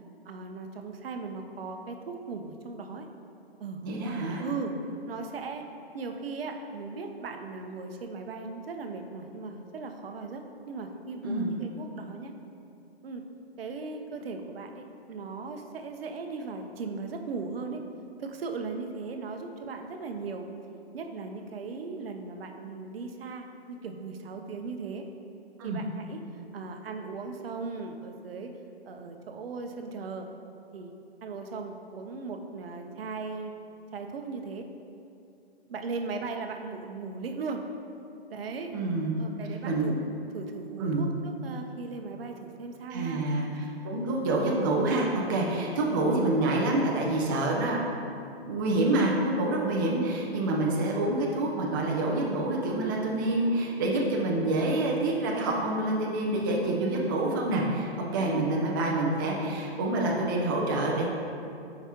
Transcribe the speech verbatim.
ờ, nó chống say mà nó có cái thuốc ngủ ở trong đó ấy. Ờ. Vậy đó hả? Ừ, nó sẽ nhiều khi á, mình biết bạn là ngồi trên máy bay rất là mệt mỏi nhưng mà rất là khó vào giấc, nhưng mà khi uống những cái Ừm. thuốc đó nhá, ừm, cái cơ thể của bạn ấy, nó sẽ dễ đi vào chìm vào giấc ngủ hơn ấy. Thực sự là như thế, nó giúp cho bạn rất là nhiều, nhất là những cái lần mà bạn đi xa, như kiểu mười sáu tiếng như thế, thì bạn Ừm. hãy, ờ, ăn uống xong ở dưới ở chỗ sân chờ, thì ăn uống xong uống một, ờ, chai chai thuốc như thế. Bạn lên máy bay là bạn ngủ ngủ lịm luôn. Đấy, Ừm, ờ, cái đấy bạn thử mình thử thử uống thuốc ừm. trước, ơ, khi lên máy bay thử xem sao nha. À, uống thuốc dỗ giấc ngủ ha, ô kê. Thuốc ngủ thì mình ngại lắm là tại vì sợ nó nguy hiểm mà, thuốc ngủ rất nguy hiểm, nhưng mà mình sẽ uống cái thuốc mà, gọi là, dỗ giấc ngủ, kiểu melatonin để giúp cho mình dễ tiết ra cái hormone melatonin để dễ chìm vô giấc ngủ, phải hông nè? Ô kê, mình lên máy bay mình sẽ uống melatonin hỗ trợ đi.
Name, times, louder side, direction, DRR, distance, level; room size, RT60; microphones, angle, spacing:
voice 1, 0.2-3.1 3.6-3.8 4.4-4.7 5.1-5.7 5.9-12.3 13.0-13.2 13.6-17.8 18.2-20.5 20.9-25.1 25.6-28.5 28.8-30.3 30.7-30.9 31.2-33.5 33.9-34.7 35.7-37.6 38.3-38.8 39.2-40.1 40.3-43.2 49.6-49.8 58.1-58.6, right 4 dB, 65° right, 5 dB, 0.6 m, -38 dB
voice 2, 3.8-4.4 11.2-11.5 25.6-25.8 38.7-39.1 39.6-39.9 40.8-41.0 42.9-47.8 48.4-61.1, right 2 dB, 20° right, -2 dB, 0.4 m, -27 dB
6.9 x 4.9 x 2.8 m, 2.6 s
hypercardioid pair, 135°, 32 cm